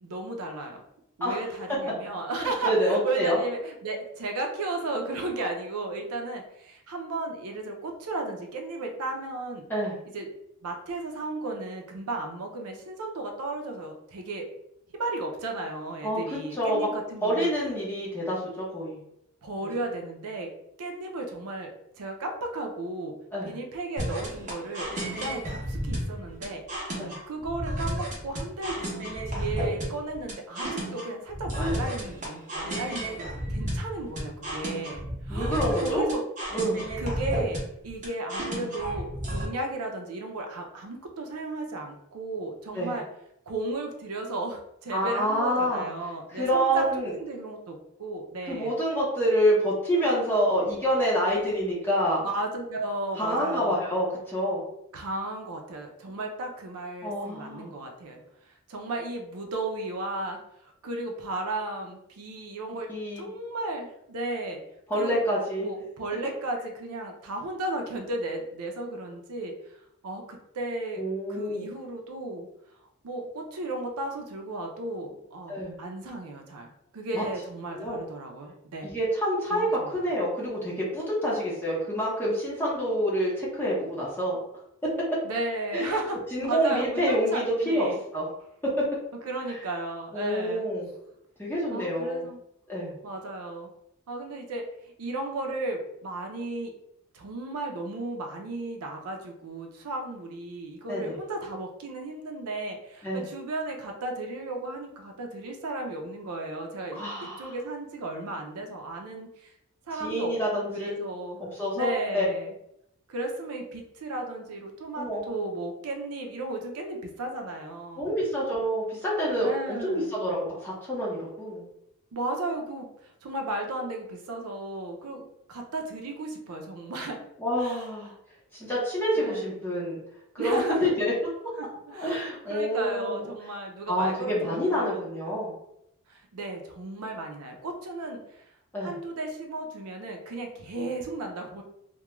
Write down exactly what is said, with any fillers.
너무 달라요. 아. 왜 다르냐면 네네. 왜 어때요? 다르냐면 네 제가 키워서 그런 게 아니고 일단은 한 번 예를 들어 고추라든지 깻잎을 따면 예. 이제 마트에서 사 온 거는 금방 안 먹으면 신선도가 떨어져서 되게 희마리가 없잖아요, 어 애들이. 그쵸. 깻잎 막 같은 거는 버리는 일이 대다수죠, 거의. 버려야 그죠. 되는데 깻잎을 정말 제가 깜빡하고 예. 비닐팩에 넣어 둔 거를 냉장고에 깊숙이 있었는데 네. 그거를 까먹고 한 달 뒤에 꺼냈는데 아직도 그냥 살짝 말라 있는 게 말라 있는 게 괜찮은 거예요, 그게. 왜 그런 거죠? 그래서 응. 그게 이게 아무래도 농약이라든지 이런 걸 아 아무것도 사용하지 않고 네. 정말 공을 들여서 재배를 한 아 거잖아요. 네 성장 그런 촉진제 그런 것도 없고 그 네. 모든 것들을 버티면서 이겨낸 아이들이니까 맞아요. 강한가 맞아요. 봐요. 그쵸? 강한 것 같아요. 정말 딱 그 말씀이 맞는 것 어. 같아요. 정말 이 무더위와 그리고 바람, 비 이런 걸 비 정말 네 그리고 벌레까지. 뭐 벌레까지 그냥 다 혼자서 견뎌내 내서 그런지 어 그때 그 오. 이후로도 뭐 고추 이런 거 따서 들고 와도 어 예. 안 상해요, 잘. 아 그게 정말 진짜요? 다르더라고요. 네. 이게 참 너무 차이가 좋아요. 크네요. 그리고 되게 뿌듯하시겠어요. 그만큼 신선도를 체크해 보고 나서. 네. 진공 맞아요. 밀폐 용기도 필요 우연찮게. 없어. 어 그러니까요. 예. 오 되게 아 좋네요. 그래서 예. 맞아요. 아 근데 이제 이런 거를 많이 정말 너무 많이 나 가지고 수확물이 이거를 네네. 혼자 다 먹기는 힘든데 그 네. 주변에 갖다 드리려고 하니까 갖다 드릴 사람이 없는 거예요. 제가 이 이쪽에 산 지가 얼마 안 돼서 아는 사람도 없고 지인이라든지 그래서 없어서? 네. 네. 그랬으면 이 비트라든지 이런 어머. 토마토 뭐 깻잎 이런 거 요즘 깻잎 비싸잖아요. 너무 비싸죠. 비쌀 때는 엄청 예. 비싸더라고. 막 사천 원 이러고. 맞아요. 그거 정말 말도 안 되게 비싸서 그리고 갖다 드리고 싶어요, 정말. 와 진짜 친해지고 네. 싶은 그런 분이네요. 그러니까요. 오. 정말 누가 아 말 되게 많이 걸어도 나는군요. 네 정말 많이 나요. 고추는 예. 한두 대 심어 두면은 그냥 계속 난다고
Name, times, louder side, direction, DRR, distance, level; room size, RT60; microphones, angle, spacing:
voice 1, 0.0-0.8 1.2-9.7 10.1-10.3 10.6-14.5 14.9-17.5 19.4-20.5 20.8-21.7 22.0-23.1 23.4-26.6 26.9-36.2 37.0-39.1 39.3-43.0 43.5-46.9 47.1-48.7 52.2-53.9 54.9-58.2 58.5-62.9 63.2-64.6 64.9-65.2 65.6-69.5 70.0-71.0 71.3-72.5 73.0-76.7 76.9-78.9 79.5-80.0 85.2-88.0 89.2-90.7 91.7-92.4 93.0-93.7 94.1-96.7 97.1-109.5 109.9-111.4 111.7-112.5 113.1-118.1 119.4-120.1 122.1-127.2 127.6-127.8 129.1-129.5 130.4-130.9 131.6-135.1 136.1-138.4 138.8-141.6, right 2 dB, 90° right, 3 dB, 0.5 m, -34 dB
voice 2, 2.4-3.4 9.7-9.9 16.0-16.9 17.2-19.0 23.3-23.6 27.0-27.2 31.6-31.7 35.3-36.0 36.5-36.8 42.7-43.0 44.9-45.9 46.3-47.1 48.5-52.2 53.2-54.6 57.0-57.7 62.9-63.3 64.9-65.7 71.0-71.7 75.5-75.7 77.1-77.2 77.7-78.0 78.8-84.4 85.7-85.9 86.3-87.9 88.1-88.3 88.6-88.9 90.1-90.9 91.4-92.2 92.7-92.9 100.9-101.2 103.0-103.3 106.9-107.5 110.0-110.9 111.6-112.3 114.9-115.3 118.0-121.7 127.4-128.1 128.5-130.0 130.3-131.1 131.9-133.3 133.9-135.5 138.7-138.9, equal, 10° left, -7 dB, 0.8 m, -27 dB
sound 1, 24.0-39.4, right 1 dB, 35° right, 0.8 m, -32 dB
2.3 x 2.2 x 3.0 m, 0.78 s
head